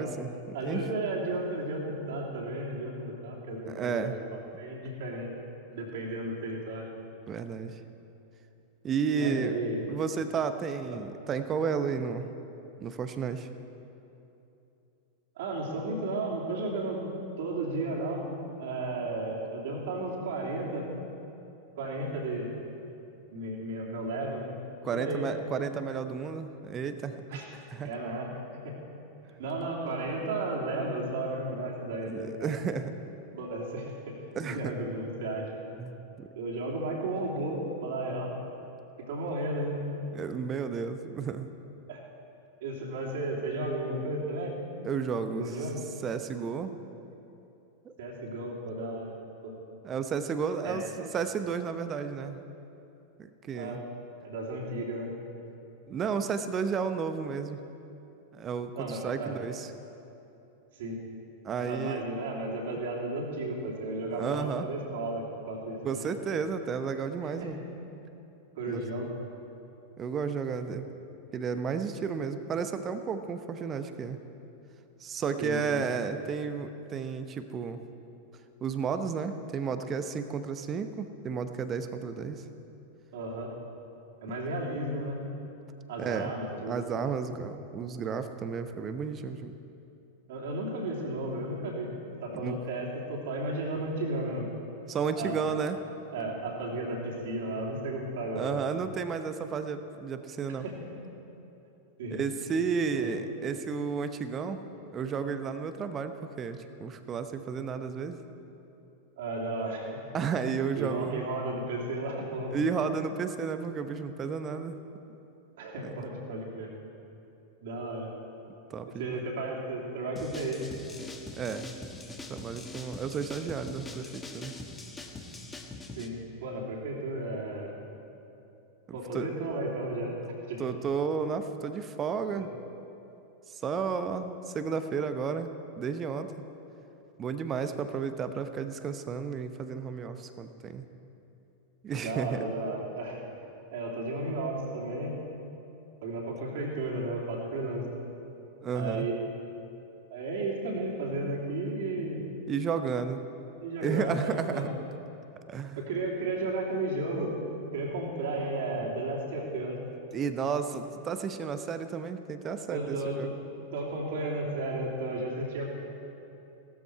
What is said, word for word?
Assim, A gente enfim. é de outra de outro estado também, de outro local, quer dizer, quando você É, fala bem, é diferente, dependendo do território. verdade. Mas E e. você tá, tem, tá em qual elo aí no, no Fortnite? Ah, não sou ruimzão, não tô jogando todo dia, não. É, eu devo estar nos quarenta quarenta de me- me- meu level, por quarenta aí. me- quarenta melhor do mundo? Eita. É, né? Não, não, quarenta levels só mesmo, não é isso daí, né? É, pô, é assim, melhor do mundo, você acha? Eu jogo mais com o robô, pra falar a real. Fica morrendo, né? Meu Deus. Isso, mas você, você joga alguma coisa também? Eu jogo Algum jogo? C S G O. C S G O, pô, da hora. Pô, É o C S G O, é o é, C S dois, na verdade, né? Que... ah, é das antigas, né? Não, o C S dois já é o novo mesmo. É o Não, não, Counter-Strike é, dois. sim. Não, mas, Aí, é, mas é baseado nas antigas, pô. Você jogava na época da aham, escola, com Counter-Strike. certeza, até é legal demais, mano. Gosto. Corujão. Eu gosto de jogar dele. Ele é mais de tiro mesmo. Parece até um pouco com o Fortnite que é. Só que Sim, sim. é. Tem, tem tipo. Os modos, né? Tem modo que é cinco contra cinco, tem modo que é dez contra dez. Aham. É mais realismo, né? As É, armas, as tudo. armas, gra- os gráficos também, fica bem bonitinho o jogo. Eu, eu nunca vi esse novo, eu nunca vi. Você tá falando Não- C S, eu tô só imaginando o antigão mesmo. Só o antigão, A, né? é, a fazia da piscina lá, eu não sei como tá agora, não. Aham, não tem mais essa fase de, de piscina, não. Sim. Esse, esse o antigão, eu jogo ele lá no meu trabalho, porque, tipo, eu fico lá sem fazer nada às vezes. Ah, da hora. Aí eu E, ro- e jogo roda no P C lá, bom. e roda no P C, né? Porque o bicho não pesa nada. Pode, pode crer. Da hora. Top Você, demais. você faz, você trabalha com o que aí? É, trabalho com. Eu sou estagiário da prefeitura. Sim. Pô, na prefeitura. É... Eu Pô, Tô, aposentou lá então já. tô, Tipo, tô, na, tô de folga. Só segunda-feira agora, desde ontem. Bom demais para aproveitar para ficar descansando e fazendo home office quando tem. da hora, da hora. É, eu tô de home office também, só que não pra prefeitura, né? Eu faço freelance. Aham. Aí, aí é isso também, fazendo aqui E jogando. e, e jogando, jogando. Eu queria, eu queria jogar aquele jogo, eu queria comprar ele, é The Last of Us. E nossa, tu tá assistindo a série também? Tem até a série Eu desse tô, jogo. tô acompanhando a série, então eu já assisti a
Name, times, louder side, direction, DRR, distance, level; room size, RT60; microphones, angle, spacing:
voice 1, 0.0-0.9 3.7-4.2 7.3-7.8 8.8-9.6 9.9-12.3 12.8-13.5 24.8-27.4 27.7-27.9 32.1-32.9 34.4-34.7 35.8-36.3 40.1-41.5 44.8-45.6 46.0-46.8 47.8-47.9 49.8-52.4 53.2-53.8 55.9-57.6 58.3-59.7 61.4-62.0 64.1-64.7 65.8-67.6 68.7-68.8 70.0-70.9 71.3-74.2 75.0-77.8 78.6-82.4 86.0-86.3 86.7-89.6 92.4-92.6 94.9-95.8 98.4-100.6 102.1-104.7 104.9-108.2 110.1-111.3 112.5-114.8 115.8-115.9 118.7-119.2 121.3-121.7 122.3-124.5 128.9-129.3 130.6-132.5 133.5-135.5 135.8-136.3 137.2-140.9 141.8-142.5 148.6-149.1 152.5-153.2 153.8-154.7 155.5-155.8 160.1-163.3, right 6 dB, 25° right, 9 dB, 0.8 m, -32 dB
voice 2, 0.5-4.2 4.6-5.3 5.7-6.9 9.1-9.8 10.9-11.0 15.4-17.1 17.4-18.3 18.6-20.9 21.8-22.5 23.3-24.6 24.9-25.3 27.3-27.4 27.8-28.3 28.6-28.8 29.4-32.6 33.3-34.2 34.4-35.5 36.3-38.3 39.1-39.8 41.9-42.0 42.6-44.6 45.3-45.8 48.0-49.1 49.4-49.5 50.6-50.8 53.5-53.8 54.2-55.1 58.7-59.4 60.7-61.0 61.6-66.1 67.2-67.5 68.6-69.1 75.4-75.8 83.1-83.5 84.2-85.2 85.9-86.8 90.3-91.9 92.2-94.5 95.1-95.4 96.1-98.5 100.6-100.8 102.0-102.2 103.0-103.1 109.2-110.0 110.8-112.5 115.6-116.7 117.6-118.1 119.0-120.6 125.9-127.8 128.9-130.1 130.5-130.6 132.3-132.5 142.0-143.2 143.7-145.2 146.0-147.9 148.7-149.1 150.1-152.2 153.6-154.7 155.8-157.3 157.7-159.8 162.7-163.3 163.7-165.7, right 2 dB, 55° right, -2 dB, 3.0 m, -34 dB
sound 1, 120.2-126.1, left 2 dB, 10° left, 1.3 m, -43 dB
17.0 x 13.5 x 4.7 m, 2.8 s
figure-of-eight pair, 90°, 0 cm